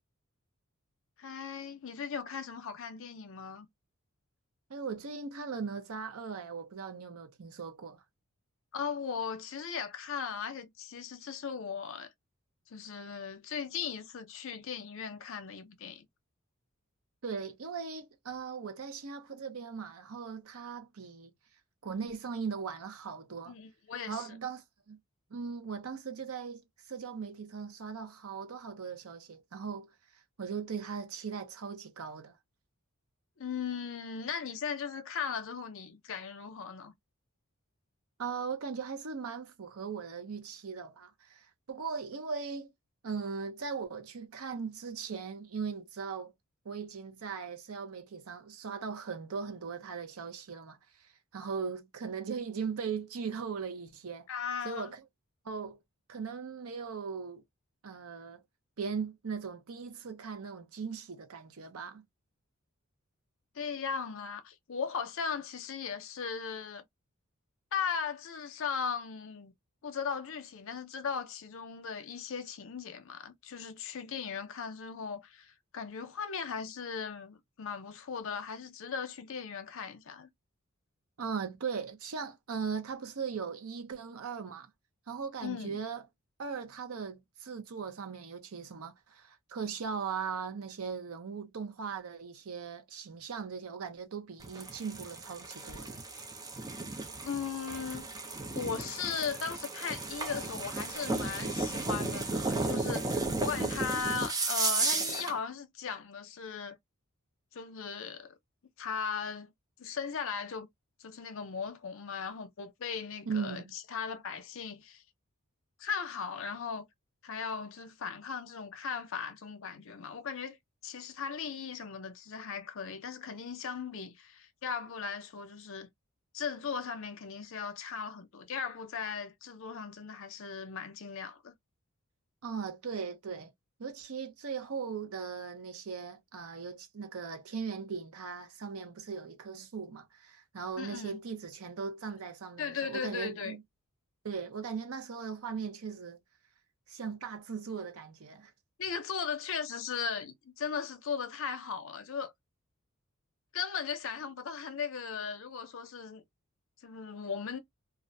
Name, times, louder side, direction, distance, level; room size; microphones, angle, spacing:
voice 1, 1.2-3.7 8.7-12.1 12.7-16.1 23.5-24.3 33.4-36.9 54.3-54.9 63.5-66.8 67.7-69.5 69.8-80.3 85.4-85.8 97.2-98.1 98.5-106.8 107.5-108.3 108.8-109.5 109.8-110.7 111.0-115.0 115.8-116.9 117.2-120.6 120.8-125.9 126.3-131.5 140.8-141.2 142.6-143.6 148.8-152.3 153.5-156.2 156.8-157.6, left 6 dB, 60° left, 0.5 m, -37 dB
voice 2, 4.7-8.0 17.2-21.3 21.8-23.5 24.1-25.0 25.3-29.9 30.4-32.4 38.2-42.7 43.0-46.3 46.6-54.3 54.6-55.0 55.4-55.8 56.1-57.4 57.8-58.4 58.8-62.0 81.2-84.7 85.1-86.0 86.4-96.0 113.3-113.7 132.4-133.5 133.8-143.6 144.2-146.2 146.9-148.5, right 5 dB, 70° right, 0.6 m, -39 dB
sound 1, 94.4-105.4, right 3 dB, 15° right, 0.4 m, -34 dB
2.3 x 2.1 x 2.5 m
head